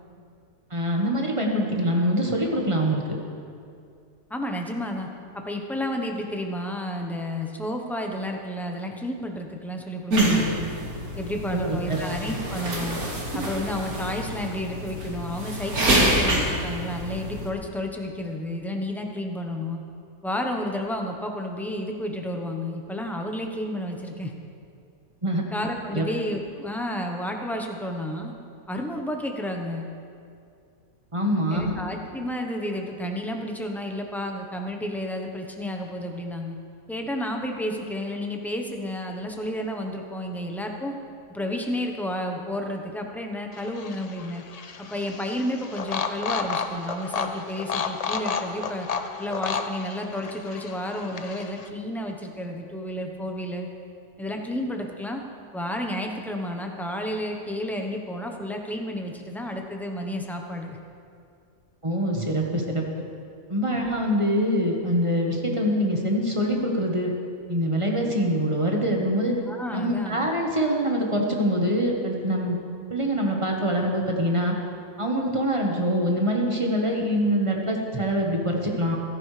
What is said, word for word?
ஆ அந்த மாதிரி பயன்படுத்திக்கலாம். நம்ம வந்து சொல்லிக் குடுக்கலாம் அவங்களுக்கு. ஆமா, நிஜமா தான். அப்ப இப்பலாம் வந்து எப்படி தெரியுமா? அந்த சோஃபா இதெல்லாம் இருக்குல்ல, அதெல்லாம் கிளீன் பண்றதுக்குலாம் சொல்லிக் குடுக்குறாங்க. எப்படி பண்ணணும்? பரவால்ல. இதெல்லாம் அரேஞ்ச் பண்ணணும். அப்புறம் வந்து அவங்க டாய்ஸ்லாம் எப்படி எடுத்து வைக்கணும்? அவங்க சைக்கிள் வச்சிருக்காங்கல்ல, அதெல்லாம் எப்படி தொடைச்சு தொடைச்சு வைக்கிறது? இதெல்லாம் நீ தான் கிளீன் பண்ணணும். வாரம் ஒரு தடவ அவங்க அப்பா கொண்டு போய் இதுக்கு விட்டுட்டு வருவாங்க. இப்பலாம் அவங்களே கிளீன் பண்ண வச்சிருக்கேன். கார கொண்டு எவ் போய் ஆ வாட்டர் வாஷ் விட்டோம்னா, ரூ. அறுநூறு கேட்குறாங்க. ஆமா. எனக்கு ஆச்சரியமா இருந்தது. இது இப்ப தண்ணிலாம் பிடிச்சோம்னா, இல்லப்பா அங்க கம்யூனிட்டில ஏதாவது பிரச்சனை ஆக போகுது அப்டின்னாங்க. கேட்டா நான் போய் பேசிக்கிறேன். இல்ல நீங்க பேசுங்க. அதெல்லாம் சொல்லி தானே வந்திருக்கோம். இங்க எல்லாருக்கும் ப்ரொவிஷனே இருக்கு வா போடுறதுக்கு. அப்புறம் என்ன கழுவுங்க அப்டின்னேன். அப்ப என் பையனுமே இப்ப கொஞ்சம் கழுவ ஆரம்பிச்சுட்டாங்க. அவங்க சைக்கிள் பெரிய சைக்கிள் கீழ இருக்கிறது இப்ப நல்லா வாஷ் பண்ணி நல்லா தொடச்சு தொடச்சு வாரம் ஒரு தடவ இதெல்லாம் கிளீனா வச்சிருக்கிறது. டூ வீலர், ஃபோர் வீலர் இதெல்லாம் கிளீன் பண்றதுக்குலாம் வாரம் ஞாயிற்றுக்கிழம ஆனா காலையில கீழ இறங்கி போனா ஃபுல்லா கிளீன் பண்ணி வச்சுட்டு தான் அடுத்தது மதியம் சாப்பாடு. ஓ! சிறப்பு, சிறப்பு. ரொம்ப அழகா வந்து அந்த விஷயத்த வந்து நீங்க செஞ்சு சொல்லிக் குடுக்குறது, இந்த விலைவாசி இவ்வளோ வருது அப்படிங்கும்போது, ஆ நம்ம அதான். பேரண்ட்ஸே வந்து நம்ம அத குறைச்சுக்கும்போது, அடுத்து நம்ம பிள்ளைங்க நம்மள பார்த்து வளரும்போது பார்த்தீங்கன்னா, அவங்களுக்கு தோண ஆரம்பிச்சுரும். ஓ! இந்த மாரி விஷயங்கள்ல இந்த இடத்துல செலவ இப்படி குறைச்சுக்கலாம்.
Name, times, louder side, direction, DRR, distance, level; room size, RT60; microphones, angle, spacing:
voice 1, 0.7-3.0 11.5-12.0 25.2-25.4 25.9-26.1 31.1-31.7 61.8-62.8 63.5-67.1 67.5-69.4 69.7-72.6 72.9-74.5 75.0-79.0, equal, 25° right, 0 dB, 1.2 m, -24 dB
voice 2, 4.3-5.1 5.3-10.7 11.2-13.0 13.3-19.8 20.2-24.3 25.5-28.3 28.7-29.9 31.5-36.6 36.9-40.9 41.3-44.4 44.8-48.9 49.2-53.7 54.2-55.2 55.5-60.8 69.5-70.3, left 1 dB, ahead, 2 dB, 0.7 m, -31 dB
sound 1, 10.1-17.5, right 1 dB, 85° right, 2.3 m, -26 dB
sound 2, 43.5-51.7, left 5 dB, 80° left, 0.3 m, -32 dB
15.5 x 13.5 x 3.3 m, 2.4 s
omnidirectional pair, 1.5 m